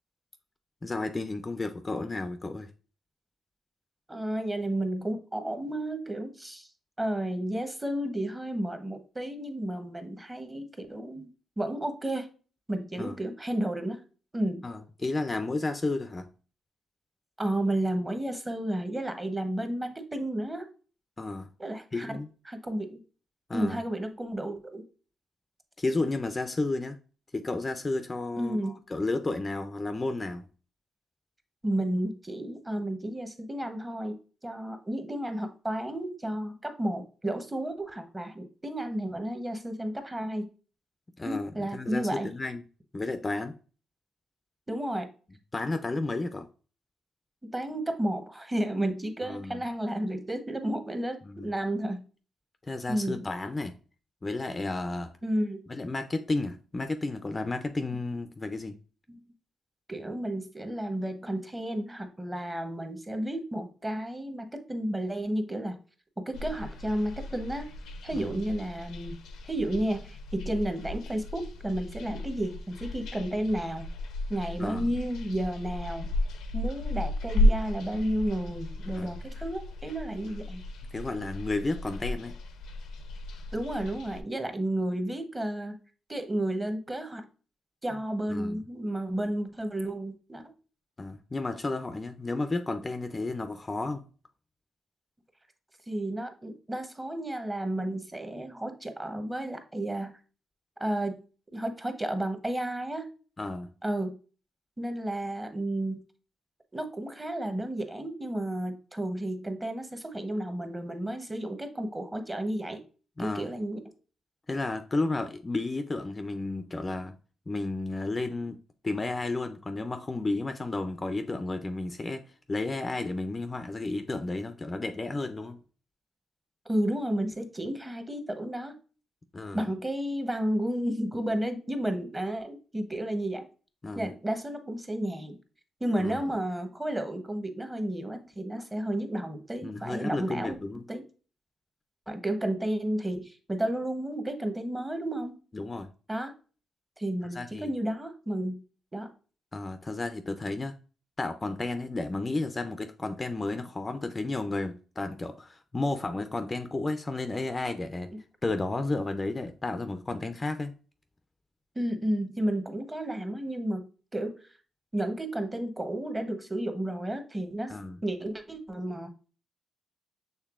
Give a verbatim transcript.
Dạo này tình hình công việc của cậu thế nào vậy cậu ơi? Ờ, Dạo này mình cũng ổn á, kiểu ờ, gia sư thì hơi mệt một tí nhưng mà mình thấy kiểu vẫn ok, mình vẫn Ờ, kiểu handle được nó. Ừ. ờ, ý là làm mỗi gia sư thôi hả? ờ, mình làm mỗi gia sư à, với lại làm bên marketing nữa, Ờ, với lại thí, hai hai công việc. Ừ, ờ, hai công việc nó cũng đủ đủ. thí dụ như mà gia sư nhá, thì cậu gia sư cho Ừ. cậu lứa tuổi nào hoặc là môn nào? Mình chỉ ờ, mình chỉ gia sư tiếng Anh thôi, cho với tiếng Anh hoặc toán cho cấp một đổ xuống, hoặc là tiếng Anh thì mình nói gia sư thêm cấp hai. Ừ, Ờ, thế là là gia như sư tiếng vậy. Anh với lại toán. Đúng rồi. Toán là toán lớp mấy hả cậu? Toán cấp một mình chỉ có Ờ, khả năng làm được tới lớp một đến lớp ờ. năm thôi. Thế là gia sư Ừ. toán này, với lại ờ, Ừ. với lại marketing à? Marketing là cậu làm marketing về cái gì? Kiểu mình sẽ làm về content, hoặc là mình sẽ viết một cái marketing plan, như kiểu là một cái kế hoạch cho marketing á. Ví Ờ, dụ như là ví dụ nha, thì trên nền tảng Facebook là mình sẽ làm cái gì, mình sẽ ghi content nào, ngày bao ờ, nhiêu, giờ nào, muốn đạt ca pê i là bao nhiêu người, đồ ờ. đồ cái thứ á. Ý nó là như vậy. Thế gọi là người viết content đấy. Đúng rồi, đúng rồi, với lại người viết, ờ, cái người lên kế hoạch cho Ờ. bên mà bên thuê mình luôn đó. À, nhưng mà cho tôi hỏi nhé, nếu mà viết content như thế thì nó có khó không? Thì nó đa số nha là mình sẽ hỗ trợ với lại, à, ờ, hỗ hỗ trợ bằng a i á. Ờ, Ừ, nên là, ừm, nó cũng khá là đơn giản, nhưng mà thường thì content nó sẽ xuất hiện trong đầu mình, rồi mình mới sử dụng các công cụ hỗ trợ như vậy, kiểu, kiểu ờ, là như vậy. thế là cứ lúc nào bí ý tưởng thì mình kiểu là mình ờ, lên tìm a i luôn. Còn nếu mà không bí mà trong đầu mình có ý tưởng rồi thì mình sẽ lấy a i để mình minh họa ra cái ý tưởng đấy nó kiểu nó đẹp đẽ hơn đúng không? Ừ, đúng rồi, mình sẽ triển khai cái ý tưởng đó Ờ, bằng cái văn của của bên đó giúp mình á, kiểu, kiểu là như vậy. ờ, Là đa số nó cũng sẽ nhàn, nhưng mà nếu ờ, mà khối lượng công việc nó hơi nhiều á, thì nó sẽ hơi nhức đầu một tí, ừ, hơi phải áp lực động công việc não đúng một không? tí. Mà, kiểu, content thì người ta luôn luôn muốn một cái content mới, đúng hông? Đúng rồi. Đó, thì Thật mình ra chỉ có thì nhiêu đó, mình đó. Ờ, thật ra thì tớ thấy nhá, tạo content ấy để mà nghĩ được ra một cái content mới nó khó lắm. Tớ thấy nhiều người toàn kiểu mô phỏng cái content cũ ấy xong lên a i để từ đó dựa vào đấy để tạo ra một cái content khác ấy. Ừm, ừm, thì mình cũng có làm á, nhưng mà, kiểu, những cái content cũ đã được sử dụng rồi á, thì nó Ờ, s những cái mà mà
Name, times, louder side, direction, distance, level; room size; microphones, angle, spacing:
voice 1, 0.8-2.7 13.0-13.1 14.6-16.3 21.2-21.5 21.9-22.3 23.5-23.8 25.8-27.0 27.3-30.4 41.2-42.6 42.9-43.5 45.5-46.5 49.2-49.6 51.2-51.5 52.6-53.8 54.2-55.1 55.7-58.8 68.1-68.4 74.6-74.9 79.0-79.2 80.9-82.3 88.3-88.6 91.0-94.1 103.4-103.7 113.2-113.5 114.5-117.2 117.5-118.6 118.8-125.6 129.3-129.7 133.8-134.1 136.0-136.2 139.6-140.8 145.5-145.9 147.3-147.7 149.5-150.8 151.2-158.1 158.4-160.7 167.7-168.0, left 2 dB, 25° left, 0.4 m, -32 dB
voice 2, 4.1-6.7 7.0-12.3 12.7-14.0 14.3-14.6 17.4-20.7 21.6-22.1 22.5-23.0 23.5-24.8 28.4-28.8 31.6-40.5 41.2-42.3 44.7-45.1 47.5-52.0 52.9-53.2 55.2-55.7 59.1-59.2 59.9-65.8 66.2-67.7 68.0-69.2 69.4-73.9 74.3-76.1 76.5-80.6 83.5-85.8 86.1-87.2 87.8-90.5 95.9-100.2 100.8-101.2 101.5-103.1 103.8-104.2 104.8-106.0 106.7-112.8 113.2-113.8 126.7-128.7 129.5-133.5 133.9-135.4 135.8-140.6 140.9-141.0 142.1-145.3 146.1-146.3 147.0-148.6 148.9-149.1 158.1-158.2 161.8-163.8 164.1-164.3 164.9-169.1, right 1 dB, 15° right, 0.8 m, -32 dB
sound 1, 66.3-84.2, left 1 dB, 90° left, 0.6 m, -34 dB
6.5 x 3.2 x 2.4 m
cardioid pair, 95°, 0 cm